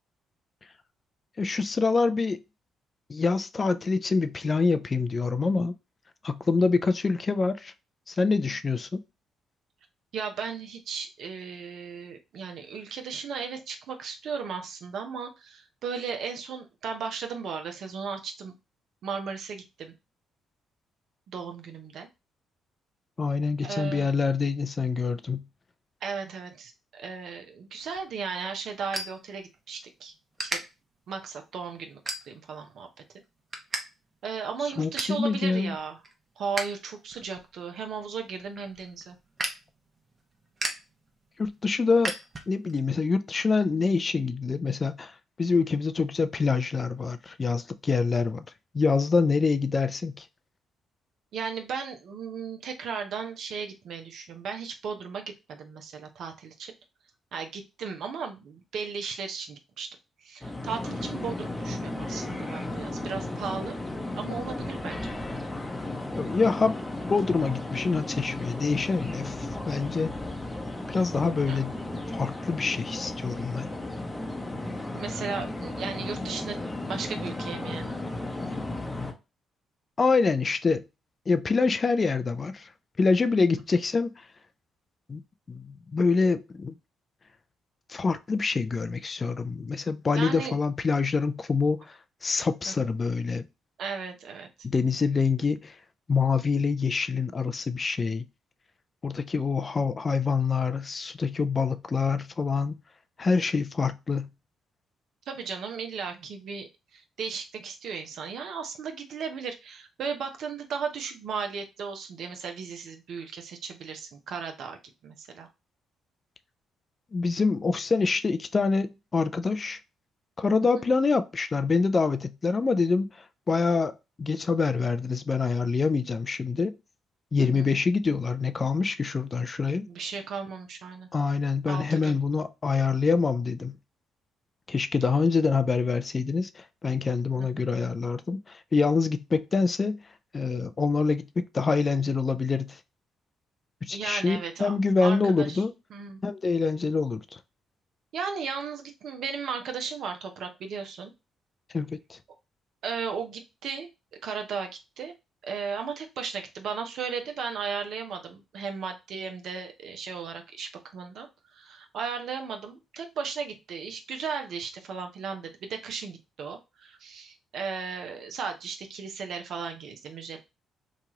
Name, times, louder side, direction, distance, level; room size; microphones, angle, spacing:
voice 1, 1.4-2.4 3.1-5.7 6.2-7.7 8.1-9.0 23.2-25.4 34.8-35.7 41.4-42.1 42.5-45.1 45.4-48.5 48.7-50.3 66.2-66.8 67.1-70.1 70.9-71.7 72.1-73.7 80.0-80.8 81.3-82.7 83.0-84.2 85.1-86.7 87.9-93.5 94.6-95.8 96.1-98.3 99.0-102.8 103.2-104.3 117.1-119.8 120.4-123.1 123.5-126.8 127.3-129.9 131.1-133.7 134.7-140.0 140.3-142.8 143.8-145.7 146.2-147.4 151.7-152.2, left 4 dB, 40° left, 0.3 m, -26 dB
voice 2, 10.1-18.5 19.0-19.9 21.3-22.1 23.6-24.1 26.0-30.1 30.4-30.6 31.1-32.9 34.2-36.0 36.4-39.2 51.3-56.7 57.3-59.9 60.2-63.8 64.2-65.1 71.5-71.6 74.9-76.6 76.9-78.0 90.1-90.6 92.7-92.8 93.8-94.5 105.3-115.5 127.4-127.7 129.9-131.1 131.7-132.1 137.4-137.6 143.9-144.7 145.0-145.6 145.9-146.2 148.1-151.1 152.8-153.9 154.2-154.7 155.0-155.1 155.4-161.3 161.5-170.4, right 6 dB, 65° right, 0.6 m, -36 dB
sound 1, 27.8-29.9 30.3-30.6 31.2-31.4 32.0-32.6 33.0-33.8 34.1-34.2 34.6-35.2 35.7-36.8 37.1-42.8, right 2 dB, 40° right, 0.8 m, -36 dB
sound 2, 60.4-79.1, left 2 dB, 15° left, 0.7 m, -35 dB
3.0 x 2.3 x 2.8 m
hypercardioid pair, 50°, 0 cm